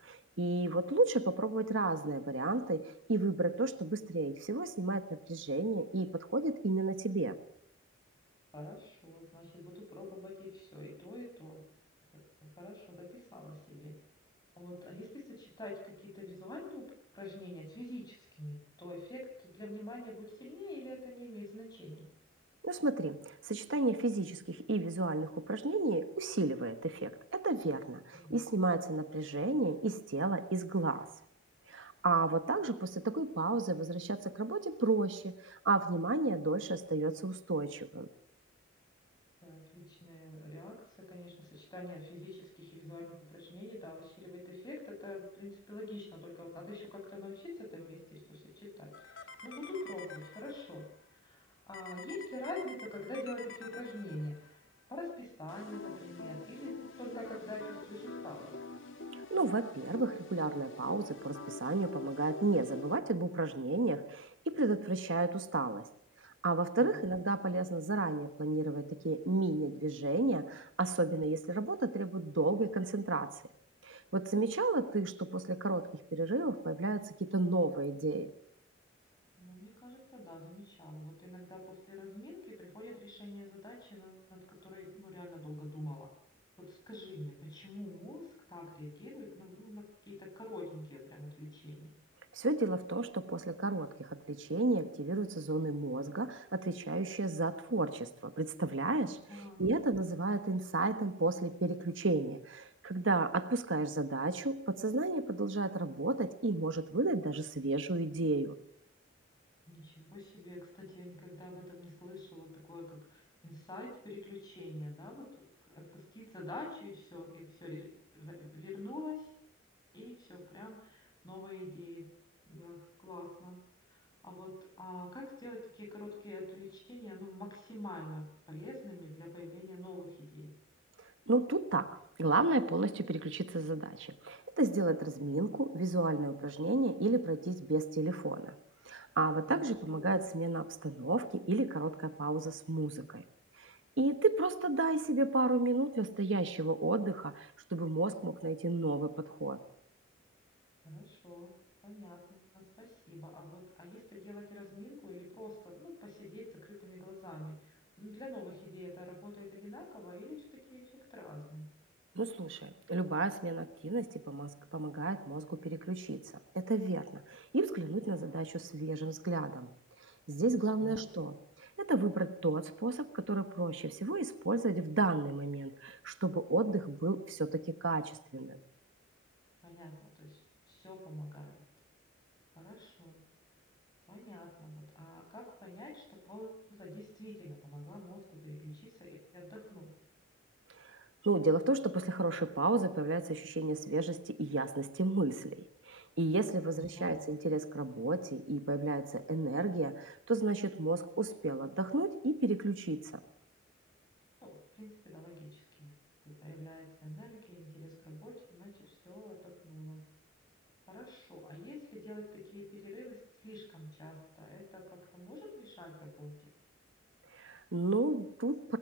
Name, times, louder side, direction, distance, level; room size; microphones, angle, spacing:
voice 1, 0.0-7.4 22.6-31.1 31.7-38.1 59.1-65.9 66.2-73.4 73.8-78.3 92.3-108.6 131.0-138.6 138.8-143.2 143.6-149.6 162.1-169.7 170.0-178.6 190.8-191.0 191.2-203.2 217.3-218.8, right 2 dB, 70° right, 1.4 m, -32 dB
voice 2, 8.5-11.6 12.4-14.0 14.6-22.1 28.2-28.4 39.4-58.6 66.8-67.0 79.4-86.1 86.6-91.9 99.0-99.6 109.7-119.3 119.9-122.1 122.5-123.6 123.9-130.5 139.5-140.2 150.8-151.5 151.8-161.7 170.8-171.0 179.6-181.6 182.5-183.2 184.1-190.0 196.7-197.2 204.4-205.9 206.2-210.1 210.9-216.5, left 1 dB, 20° left, 7.5 m, -47 dB
sound 1, 48.9-50.9 51.7-54.6 55.5-63.0, left 3 dB, 80° left, 1.7 m, -47 dB
21.0 x 17.0 x 7.4 m
head